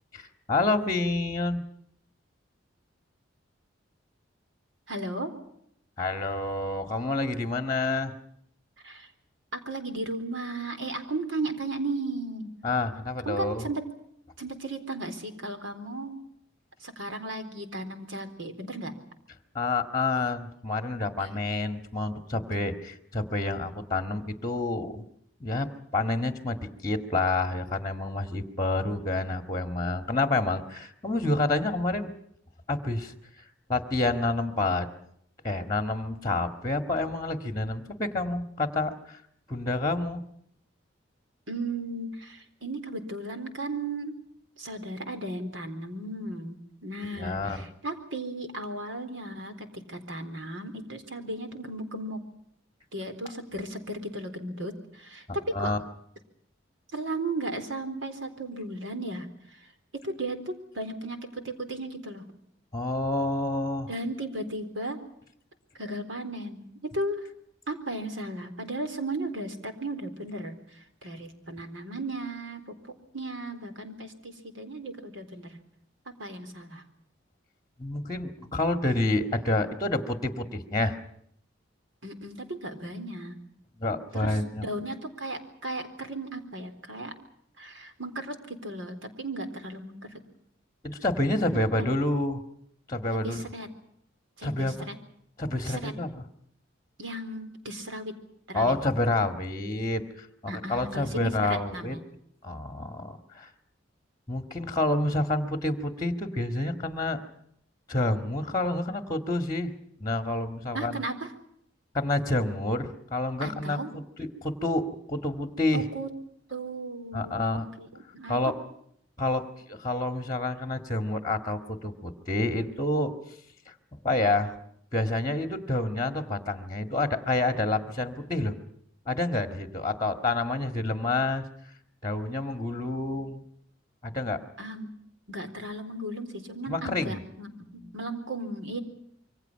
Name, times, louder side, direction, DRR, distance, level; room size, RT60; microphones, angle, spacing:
voice 1, 0.1-1.6 6.0-8.1 12.6-13.7 19.6-25.0 25.4-25.7 25.9-32.1 32.7-33.1 33.7-34.9 35.4-39.2 39.5-40.2 47.1-47.6 55.5-55.8 62.7-63.9 77.8-81.0 83.8-84.7 90.8-92.4 92.9-93.4 94.4-94.9 95.4-96.2 98.5-102.0 102.4-103.5 104.3-107.2 107.9-109.7 110.0-111.0 111.9-115.8 117.1-117.7 118.3-118.5 119.2-123.1 123.7-123.8 124.0-124.5 124.9-128.5 129.1-131.4 132.0-133.4 134.0-134.4 136.7-137.2 137.8-137.9, left 2 dB, 20° left, 7 dB, 1.9 m, -28 dB
voice 2, 4.9-5.3 8.8-9.1 9.5-12.5 13.2-13.8 14.4-16.2 16.8-18.9 21.2-21.3 41.5-44.2 44.6-52.2 52.9-55.7 56.9-62.2 63.9-65.0 65.8-67.3 67.7-72.7 73.1-75.6 76.1-76.8 82.0-83.4 84.1-84.4 84.6-87.1 87.6-90.2 91.5-91.9 93.1-93.7 94.4-94.9 95.6-95.9 97.0-98.1 98.5-98.7 100.5-102.1 110.7-111.3 113.4-113.9 115.7-116.1 116.5-118.5 134.6-134.9 135.3-138.8, right 2 dB, 85° right, 7 dB, 4.0 m, -35 dB
27.0 x 24.0 x 5.8 m, 0.69 s
head